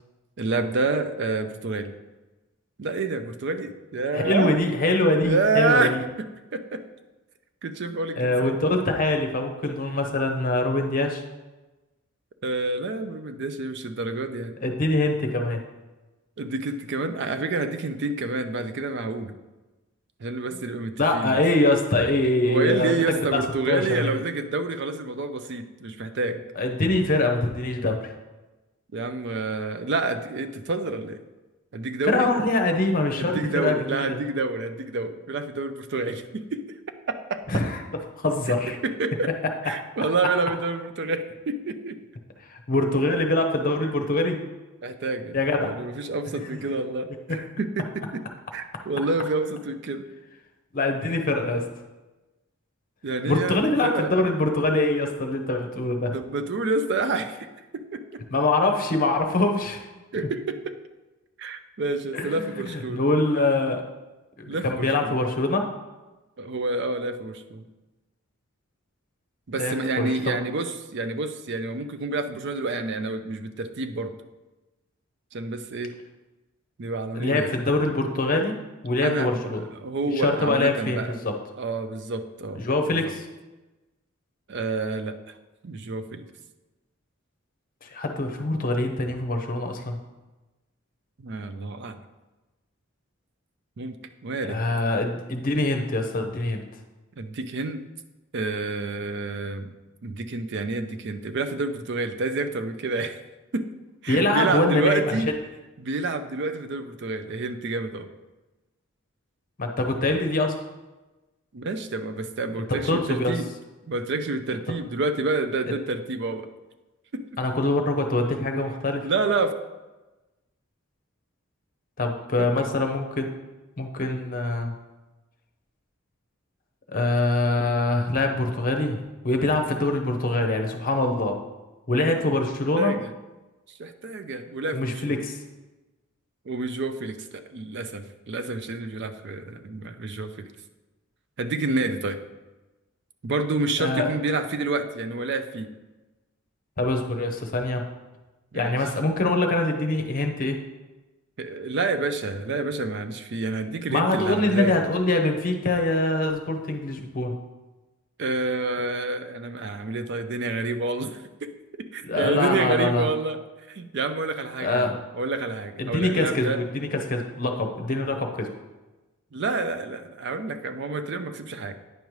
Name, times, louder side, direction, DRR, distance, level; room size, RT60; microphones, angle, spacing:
voice 1, 0.4-1.9 2.8-4.6 5.2-6.8 7.6-8.6 12.4-14.5 16.4-19.3 20.2-21.4 22.4-26.4 28.9-31.2 31.7-32.3 33.2-36.6 37.1-37.4 38.8-39.3 39.6-42.0 44.8-48.2 48.5-50.1 53.0-54.1 56.1-57.5 57.7-58.2 60.1-60.7 61.4-63.0 64.5-65.2 66.4-67.6 69.5-74.1 75.3-75.9 76.8-77.6 79.0-79.5 79.8-81.1 81.6-82.6 82.9-83.1 84.5-85.1 85.6-86.3 91.2-92.0 93.8-93.9 94.2-94.6 97.2-97.8 98.3-99.7 100.0-103.2 103.5-103.7 104.0-105.3 105.8-108.1 111.5-113.5 113.9-116.5 117.1-117.2 119.0-119.5 122.4-122.7 132.8-133.1 133.7-135.2 136.5-140.5 141.4-142.2 143.2-145.7 148.5-148.8 151.4-154.7 158.2-161.5 161.9-163.4 163.7-166.6 169.3-171.8, right 3 dB, 55° right, 9 dB, 0.5 m, -28 dB
voice 2, 4.1-6.0 8.2-11.2 14.6-15.6 21.0-24.1 26.6-28.1 32.1-34.2 36.1-36.2 37.5-37.8 38.2-38.8 42.4-44.4 45.3-45.8 46.3-46.6 47.3-47.4 50.7-51.6 53.3-56.1 58.3-59.8 62.1-63.8 64.4-65.7 69.6-70.4 77.1-78.6 78.8-79.6 80.1-81.3 82.5-83.3 87.8-90.0 94.5-96.6 104.1-105.2 109.6-110.6 112.9-113.4 117.4-119.1 122.0-123.3 123.8-124.7 126.9-131.4 131.9-132.9 134.7-135.4 143.8-144.1 146.8-147.8 148.5-150.6 153.9-157.4 162.0-163.1 164.6-165.0 165.8-168.5, left 2 dB, 40° left, 4 dB, 0.7 m, -24 dB
9.2 x 5.2 x 3.1 m, 1.1 s
head